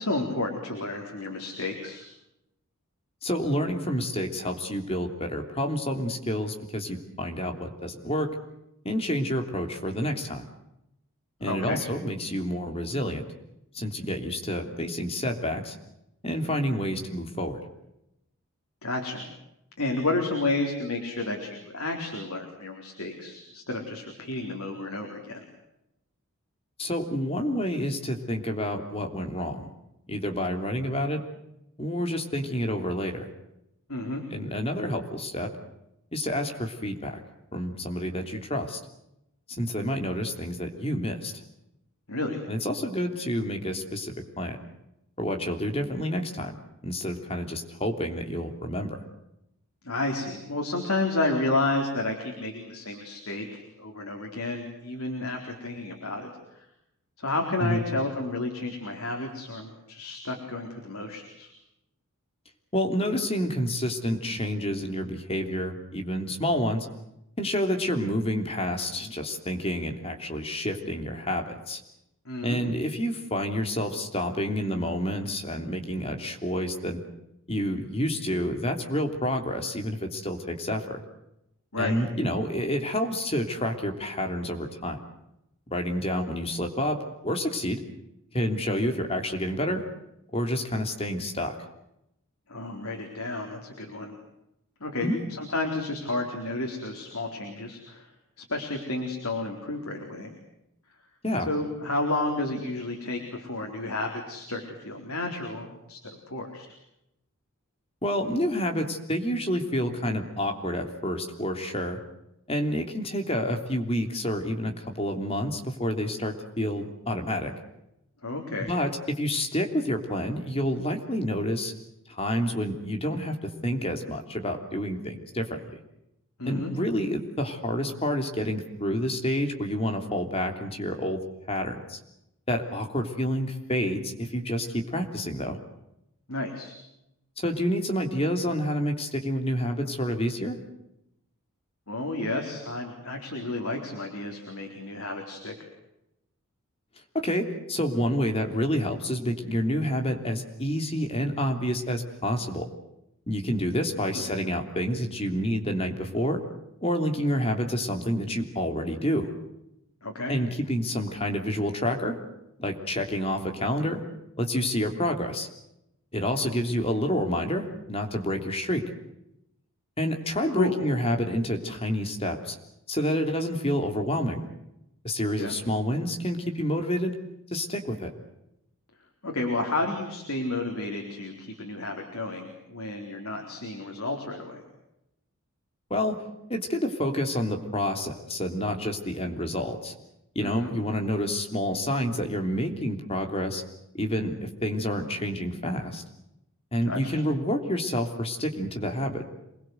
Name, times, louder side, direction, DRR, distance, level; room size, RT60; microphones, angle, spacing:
voice 1, 0.0-2.0 11.4-11.8 18.8-19.3 19.8-25.4 33.9-34.2 42.1-42.4 49.8-56.3 56.5-56.7 57.2-61.5 72.3-72.6 81.7-82.0 92.5-94.1 94.8-98.1 98.4-100.3 101.4-106.0 106.3-106.7 118.2-118.7 126.4-126.7 136.3-136.7 141.9-145.5 154.1-154.3 160.0-160.3 170.5-170.8 175.3-175.5 179.2-184.6 190.4-190.7 196.8-197.1, left 2 dB, 80° left, 2 dB, 4.2 m, -31 dB
voice 2, 3.2-8.3 8.8-10.5 11.4-13.3 13.7-15.7 16.2-17.6 26.8-29.7 30.1-31.2 31.8-33.3 34.3-35.5 36.1-37.2 37.5-38.8 39.5-41.3 42.5-44.6 45.2-46.5 46.8-49.0 57.6-57.8 62.7-66.9 67.4-71.8 72.4-77.0 77.5-81.0 81.8-85.0 85.7-87.0 87.2-87.8 88.3-89.8 90.3-91.5 95.0-95.2 101.2-101.5 108.0-112.0 112.5-117.5 118.7-121.7 122.1-123.4 123.6-125.8 126.5-131.2 131.5-132.0 132.5-135.6 137.4-140.6 147.1-152.7 153.3-156.4 156.8-159.3 160.3-162.1 162.6-164.0 164.4-165.5 166.1-168.8 170.0-172.5 172.9-174.4 175.0-177.1 177.5-178.1 185.9-186.2 186.5-189.9 190.3-193.6 193.9-196.0 196.7-199.3, equal, 25° left, 5 dB, 3.2 m, -28 dB
28.0 x 21.5 x 8.1 m, 0.83 s
head